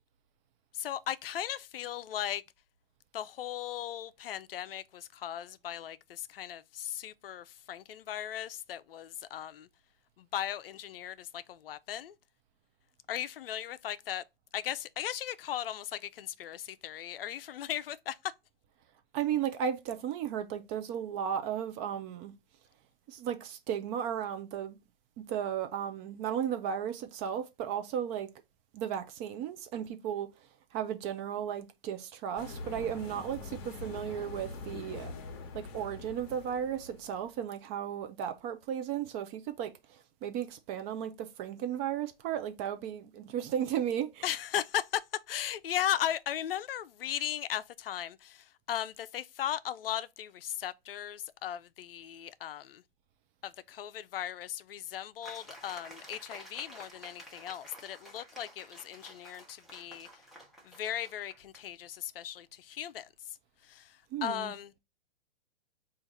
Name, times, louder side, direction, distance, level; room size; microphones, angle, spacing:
voice 1, 0.7-2.4 3.1-9.7 10.2-12.1 13.1-14.2 14.5-18.3 44.2-45.0 45.3-52.8 53.4-60.1 60.6-63.1 63.6-64.8, left 11 dB, 70° left, 0.5 m, -37 dB
voice 2, 19.1-22.3 23.1-24.8 25.2-28.3 28.7-30.3 30.7-35.1 35.5-44.4 64.1-64.5, right 9 dB, 20° right, 0.3 m, -35 dB
sound 1, 32.4-37.4, left 4 dB, 40° left, 0.9 m, -44 dB
sound 2, 55.2-61.6, equal, ahead, 0.9 m, -51 dB
4.5 x 2.5 x 3.8 m
hypercardioid pair, 120°, 29 cm